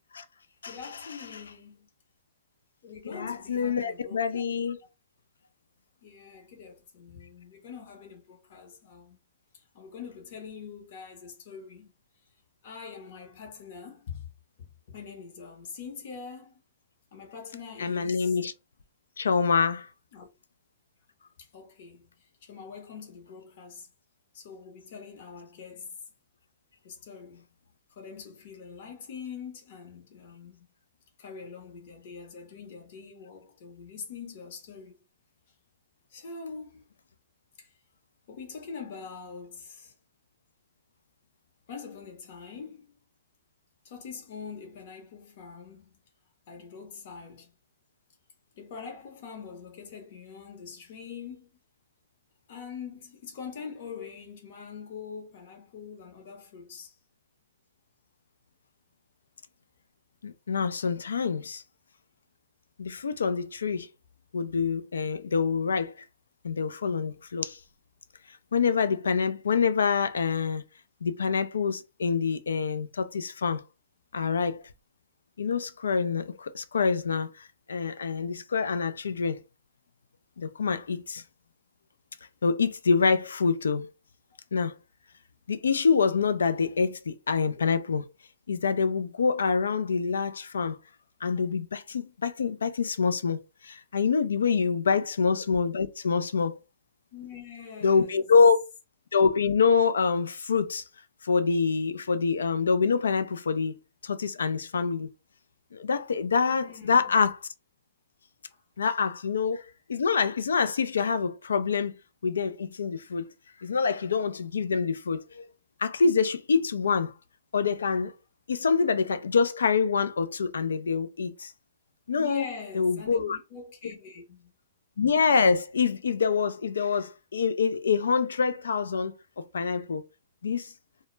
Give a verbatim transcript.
Good afternoon. We're Good going to be afternoon, having a broadcast. everybody. Yeah, good afternoon. We're going to having a broadcast. Um, and we're going to be telling you guys a story. I and my partner. My name is um Cynthia, and my partner And my name is is Choma. oh, okay. Choma, welcome to the broadcast. So we'll be telling our guests a story for them to feel enlightened and um, carry along with their day as they're doing their day work. They'll be listening to our story. So we'll be talking about once upon a time, tortoise owned a pineapple farm by the roadside. The pineapple farm was located beyond the stream and it contained orange, mango, pineapple, and other fruits. Now, sometimes the fruit on the tree would be, uh, they will ripe and they will fall on the floor. Whenever the pineapple, whenever uh, the pineapples in the uh, tortoise farm are ripe, you know, squirrel, na- squirrels now, uh, and the squirrel and our children, they'll come and eat. They'll eat the ripe fruit too. Now, the issue was not that they ate the um, pineapple, is that they will go around the large farm and they'll be biting, biting, biting small, small. And you know the way you bite small, small, bite small, small, there will be no, Yes. there will be no um fruit for the for the um there will be no pineapple for the tortoise and his family. That that that act that act, you know, it's not like it's not as if you have a problem with them eating the fruit. It's not like you don't want to give them the fruit. At least they should eat one, or they can. It's something that they can just carry one or two and they, they will eat. No, they Yes, will and go. they will be okay. Yes, if if there was if there was a, a, a hundred thousand of pineapple, this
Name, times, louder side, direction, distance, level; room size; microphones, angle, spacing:
voice 1, 0.7-1.9 2.8-4.4 6.0-9.2 9.5-11.9 12.6-14.3 14.6-16.6 17.1-18.4 20.1-20.3 21.4-22.1 22.4-23.9 24.3-25.9 26.8-27.5 28.0-30.7 31.2-35.0 36.1-36.8 37.6-37.7 38.3-39.9 41.7-42.9 43.8-45.9 46.5-47.5 48.6-51.5 52.5-56.9 97.1-98.2 106.6-107.1 122.2-124.5, left 6 dB, 55° left, 0.8 m, -44 dB
voice 2, 3.0-4.8 17.8-18.5 19.2-19.9 60.2-61.6 62.8-63.9 64.3-65.9 66.4-67.6 68.5-70.6 71.0-73.6 74.1-74.6 75.4-79.4 80.4-81.2 82.4-83.9 84.5-84.7 85.5-88.1 88.5-90.8 91.2-96.6 97.8-98.6 99.1-100.8 101.2-105.1 105.7-107.4 108.8-109.6 109.9-111.9 112.2-113.3 113.6-115.5 115.8-117.1 117.5-118.1 118.5-121.5 122.1-123.4 125.0-130.0 130.4-130.7, left 5 dB, 85° left, 0.3 m, -26 dB
2.1 x 2.0 x 3.1 m
hypercardioid pair, 120°, 0 cm